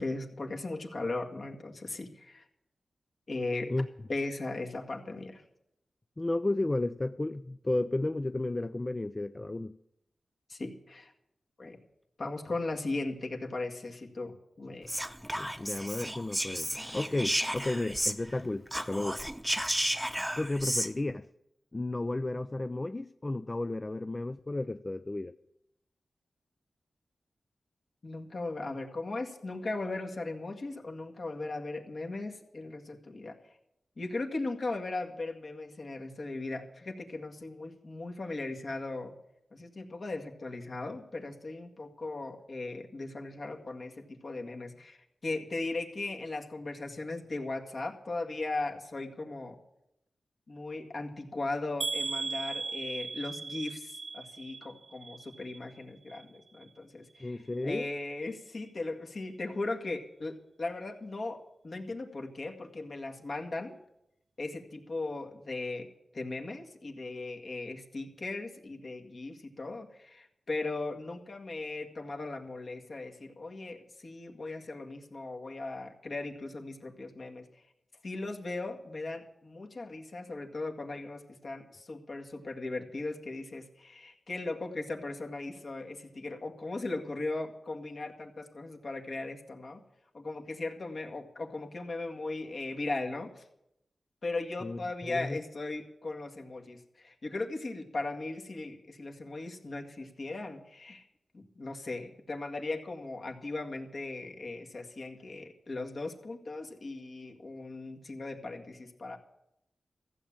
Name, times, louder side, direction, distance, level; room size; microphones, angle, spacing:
voice 1, 0.0-2.4 3.3-3.7 4.1-5.4 10.5-11.1 11.6-11.8 12.2-14.9 28.0-33.4 34.0-39.1 39.5-49.6 50.5-63.8 64.4-65.9 66.1-77.5 78.0-89.8 90.1-93.4 94.2-101.0 101.3-109.2, left 2 dB, 60° left, 2.0 m, -38 dB
voice 2, 6.2-9.8 15.3-19.2 20.4-21.3 21.7-25.3 57.2-57.9 94.6-95.4, left 2 dB, 30° left, 0.4 m, -33 dB
Whispering, 14.8-18.4 18.7-20.9, equal, 5° right, 0.9 m, -33 dB
sound 1, 51.8-55.8 56.1-56.7 57.2-57.3 57.6-57.7, right 4 dB, 60° right, 0.5 m, -38 dB
15.0 x 7.3 x 8.8 m
cardioid pair, 60°, 0 cm